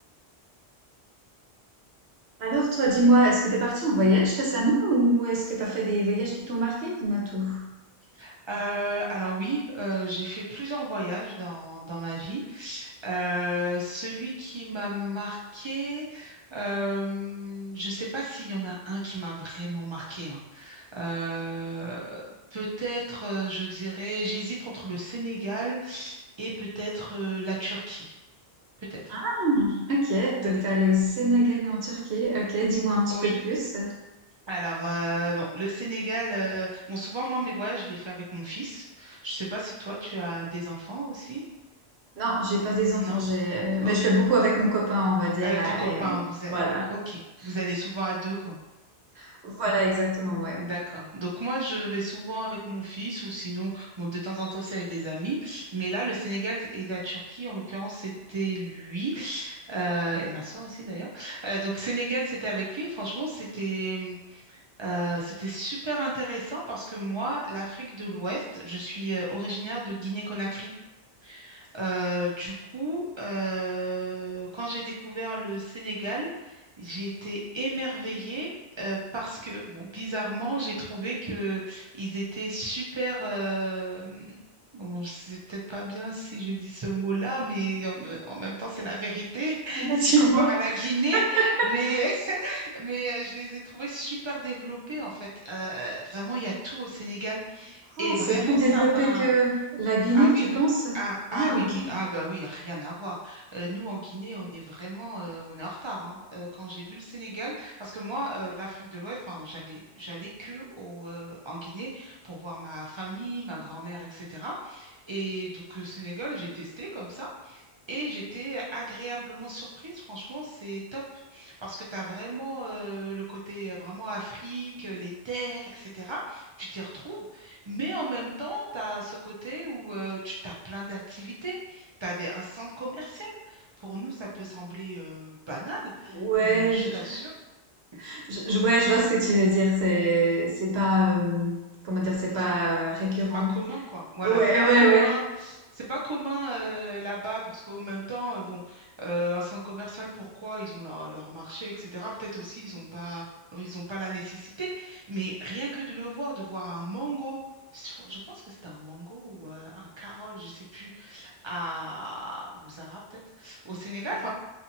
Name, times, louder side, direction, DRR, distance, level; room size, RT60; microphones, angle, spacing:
voice 1, 2.4-7.7 29.1-33.9 42.2-46.2 46.5-46.9 49.2-50.6 89.7-90.6 91.1-91.7 98.0-101.0 101.3-101.9 136.1-137.2 138.0-141.6 141.8-143.6 144.2-145.1, right 1 dB, 75° right, -3 dB, 1.0 m, -24 dB
voice 2, 8.1-28.1 28.9-29.2 30.4-30.6 33.1-33.3 34.5-41.5 43.0-43.2 43.8-44.1 45.4-46.5 46.9-48.6 50.5-70.7 71.2-84.4 84.7-99.3 100.1-100.6 100.9-137.3 142.4-142.5 143.2-144.4 144.8-153.2 153.5-157.4 157.7-164.3, right 2 dB, 45° right, -4 dB, 0.3 m, -33 dB
2.8 x 2.4 x 2.5 m, 1.1 s
omnidirectional pair, 1.1 m